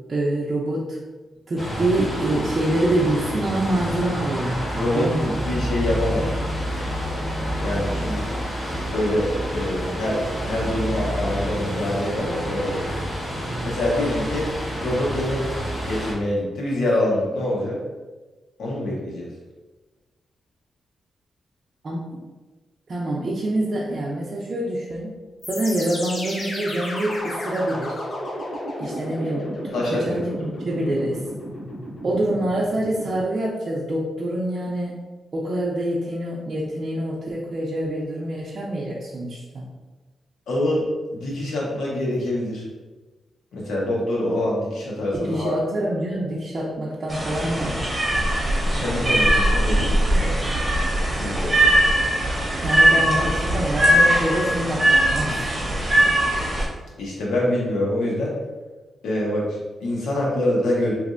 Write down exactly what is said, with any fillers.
Eee, robot tıbbi, eee, şeyleri de bilsin ama malzeme koyuyor. Robot tıbbi şey yapamaz. Yani böyle e, her, her duruma müdahale yapamaz. Mesela diyelim ki robotunu getirmeye gitti, biz yaralandık, ne olacak? Onu mu bekleyeceğiz? Ama tamam, ikimiz de yani mesela şöyle düşün. Zaten yaralandığımızda döngü ısırabilir. İşte ne bileyim, Taş bıçak atıyor. geçirebiliriz. O durumlara sadece sargı yapacağız. Doktorun yani o kadar da yeteneğini, yeteneğini ortaya koyacağı bir durum yaşanmayacak sonuçta. Ama dikiş atma gerekebilir. Mesela doktor o an dikiş atarsa Dikişi daha atarım canım. Dikiş atmaktan falan ne? sonuç olması gerekir. Çünkü Yani ben alışsam ben görürsün bakmam. işte ben bilmiyorum, o yüzden e, bak, insan haklarına göre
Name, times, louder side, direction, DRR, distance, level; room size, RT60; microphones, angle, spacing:
voice 1, 0.1-1.0 1.5-4.6 4.9-5.3 21.8-22.2 22.9-25.2 25.5-28.0 28.8-31.2 32.0-35.0 35.3-39.7 45.1-47.9 52.6-55.4, right 1 dB, 45° right, -6 dB, 0.5 m, -26 dB
cars on wet street-stereo+center, 1.6-16.1, equal, 30° left, 1.1 m, -28 dB
voice 2, 4.7-6.3 7.6-8.2 8.9-12.9 13.6-14.5 14.8-15.5 15.8-17.8 18.6-19.3 29.7-30.3 40.5-40.8 41.1-42.6 43.5-45.6 48.7-50.4 51.1-51.6 57.0-58.4 59.0-60.9, left 1 dB, 85° left, -4 dB, 1.1 m, -25 dB
sound 1, 25.4-33.2, left 1 dB, 50° left, 0.7 m, -33 dB
sound 2, 47.1-56.7, right 1 dB, 20° right, 0.9 m, -20 dB
4.0 x 2.6 x 2.5 m, 1.2 s
cardioid pair, 105°, 0 cm